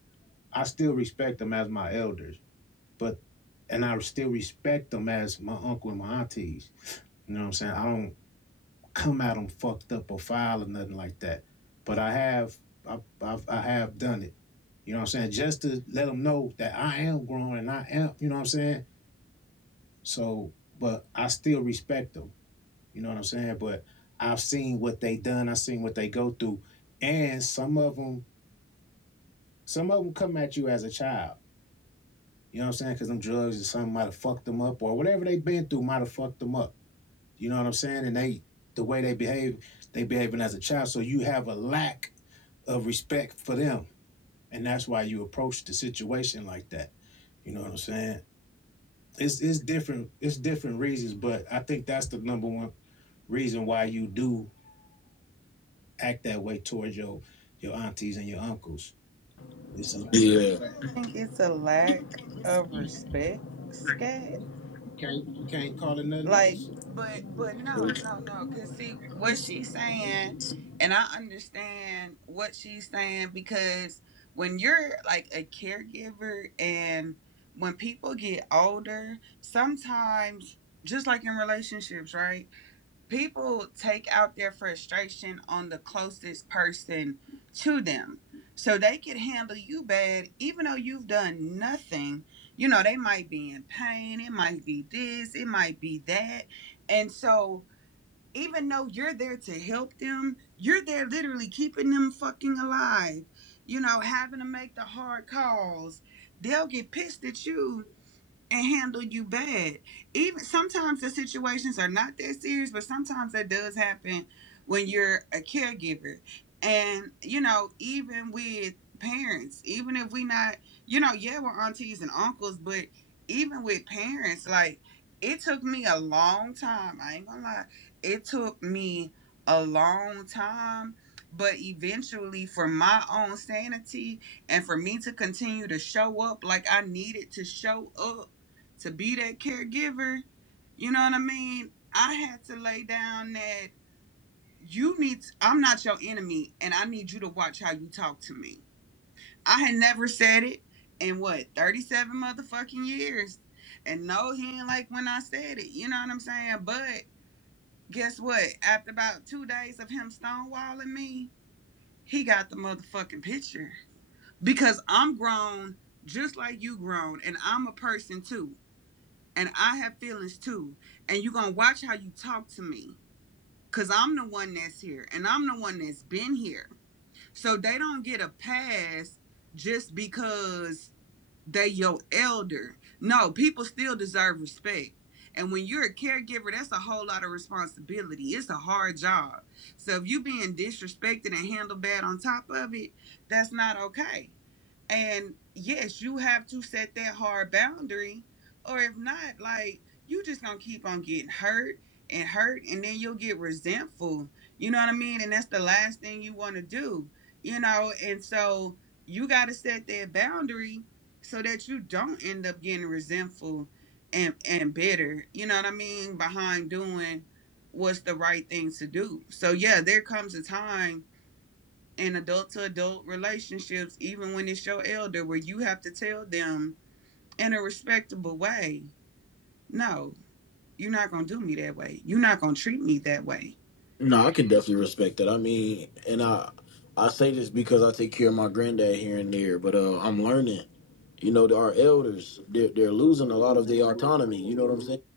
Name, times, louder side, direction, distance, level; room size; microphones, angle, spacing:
voice 1, 0.5-2.4 3.0-3.1 3.7-7.0 7.3-8.1 8.9-11.4 11.9-12.5 12.8-14.3 14.9-18.8 20.0-20.5 20.7-22.3 22.9-23.8 24.2-26.6 27.0-28.2 29.7-31.3 32.5-36.7 37.4-38.4 38.8-41.9 42.7-43.8 44.5-46.9 47.4-48.2 49.1-52.7 53.3-54.5 56.0-57.2 57.6-58.9 59.7-60.7 62.7-62.9 63.2-63.3 65.0-66.4 243.1-245.0, left 2 dB, 40° left, 1.4 m, -30 dB
voice 2, 59.4-61.3 62.3-62.4 63.1-63.3 63.6-66.3 67.0-69.4 69.8-70.6 234.0-236.5 237.0-240.6 241.2-245.0, left 4 dB, 90° left, 0.7 m, -25 dB
voice 3, 60.9-62.0 62.4-63.4 63.7-64.4 66.2-66.6 66.9-70.4 70.8-73.9 74.4-77.1 77.5-80.5 80.8-82.7 83.1-87.2 87.5-88.2 88.6-97.7 98.3-107.9 108.5-120.6 120.9-122.9 123.3-124.8 125.2-129.1 129.5-131.0 131.3-138.3 138.8-140.2 140.8-143.7 144.6-148.6 149.2-150.6 151.0-157.0 157.9-161.3 162.1-163.8 164.4-165.8 166.0-168.5 169.4-170.7 171.1-173.0 173.7-176.7 177.2-179.1 179.5-180.9 181.5-182.7 183.0-184.9 185.2-194.3 194.9-198.2 198.6-199.8 200.1-201.8 202.1-204.3 204.6-207.1 207.4-208.8 209.1-210.8 211.2-213.7 214.1-217.2 217.7-221.0 222.0-226.7 227.4-228.9 229.7-230.2 230.8-233.5, right 5 dB, 65° right, 0.5 m, -29 dB
6.2 x 2.4 x 2.3 m
head